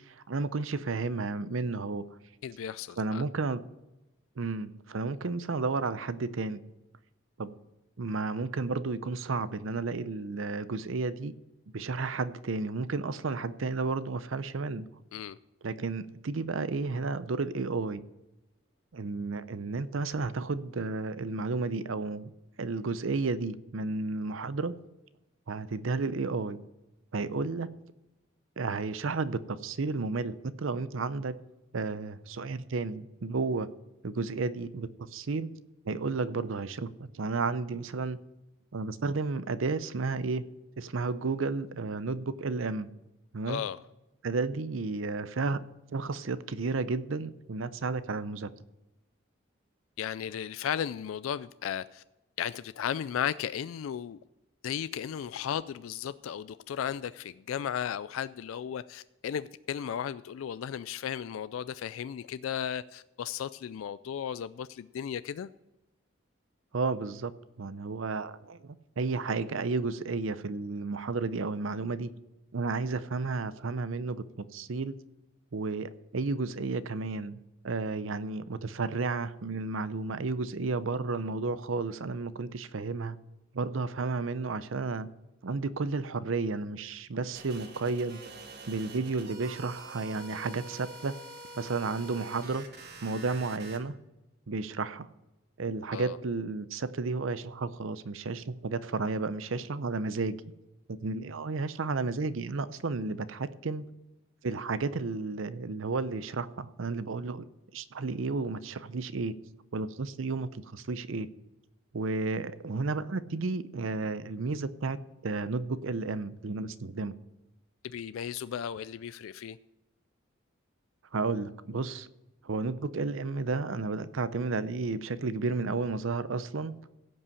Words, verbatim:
أنا ما كنتش فاهمها منّه هو، أكيد بيحصل فأنا ساعات. ممكن أ إمم، فأنا ممكن مثلًا أدوّر على حد تاني. طب ما ممكن برضه يكون صعب إن أنا ألاقي الجزئية دي بشرح حد تاني، وممكن أصلًا الحد التاني ده برضه ما أفهمش منّه، إمم. لكن تيجي بقى إيه هنا دور الAI إن إن أنت مثلًا هتاخد المعلومة دي أو الجزئية دي من محاضرة وهتدّيها للAI هيقول لك هيشرح لك بالتفصيل المُمِل، حتى لو أنت عندك آآ سؤال تاني جوّه الجزئية دي بالتفصيل هيقول لك برضه هيشرح لك، يعني أنا عندي مثلًا أنا باستخدم أداة اسمها إيه، اسمها Google آآ notebook LM تمام، آه. الأداة دي فيها فيها خاصيات كتيرة جدًا إنها تساعدك على المذاكرة. يعني ل فعلًا الموضوع بيبقى يعني أنت بتتعامل معاه كإنه زي كإنه محاضر بالضبط أو دكتور عندك في الجامعة أو حد اللي هو كإنّك بتتكلّم مع واحد بتقول له والله أنا مش فاهم الموضوع ده فهّمني كده، بسّط لي الموضوع، ضبّط لي الدنيا كده؟ آه بالضبط، يعني هو أي حاجة، أي جزئية في المحاضرة دي أو المعلومة دي أنا عايز أفهمها، هافهمها منّه بالتفصيل، وأي جزئية كمان آآ يعني متفرعة من المعلومة، أي جزئية برّه الموضوع خالص أنا ما كنتش فاهمها، برضه هافهمها منّه عشان أنا عندي كل الحرية، أنا مش بس مُقيّد بالفيديو اللي بيشرح يعني حاجات ثابتة، مثلًا عنده محاضرة مواضيع معيّنة بيشرحها، الحاجات آه. الثابتة دي هو هيشرحها وخلاص، مش هيشرح حاجات فرعية بقى، مش هيشرح على مزاجي، لكن الAI هيشرح على مزاجي، أنا أصلًا اللي باتحكّم في الحاجات ال اللي هو اللي يشرحها، أنا اللي باقول له اشرح لي إيه وما تشرحليش إيه، ولخّص لي إيه وما تلخّصليش إيه، وهنا بقى تيجي آآ الميزة بتاعة notebook LM اللي أنا باستخدمه. إيه اللي بيميّزه بقى وإيه اللي بيفرق فيه؟ هاقول لك، بُص هو notebook LM ده أنا بدأت أعتمد عليه بشكل كبير من أول ما ظهر أصلًا،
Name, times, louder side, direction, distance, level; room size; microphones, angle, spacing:
voice 1, 0.1-2.0 3.0-3.6 4.4-6.6 7.4-7.5 8.0-11.3 11.7-14.9 15.6-18.0 18.9-22.3 22.6-24.7 25.5-26.6 27.1-27.7 28.6-31.4 31.7-33.7 34.0-35.5 35.9-38.2 38.7-40.4 40.8-42.9 43.3-43.6 44.2-45.6 45.9-48.5 66.7-67.3 67.6-72.1 72.5-74.2 74.5-75.0 75.5-77.4 77.6-83.2 83.5-85.1 85.4-88.2 88.7-91.2 91.6-92.7 93.0-93.9 94.5-95.1 95.6-100.4 100.9-103.9 104.4-107.4 107.7-109.4 109.7-111.3 111.9-117.1 121.1-122.1 122.4-126.7, right 3 dB, 75° right, 0.6 m, -32 dB
voice 2, 2.4-3.3 15.1-15.4 43.5-43.8 50.0-52.0 52.4-54.2 54.6-65.5 95.9-96.2 117.8-119.6, left 8 dB, 85° left, 0.3 m, -35 dB
sound 1, 87.3-93.8, right 2 dB, 50° right, 1.5 m, -46 dB
16.0 x 5.5 x 7.1 m
head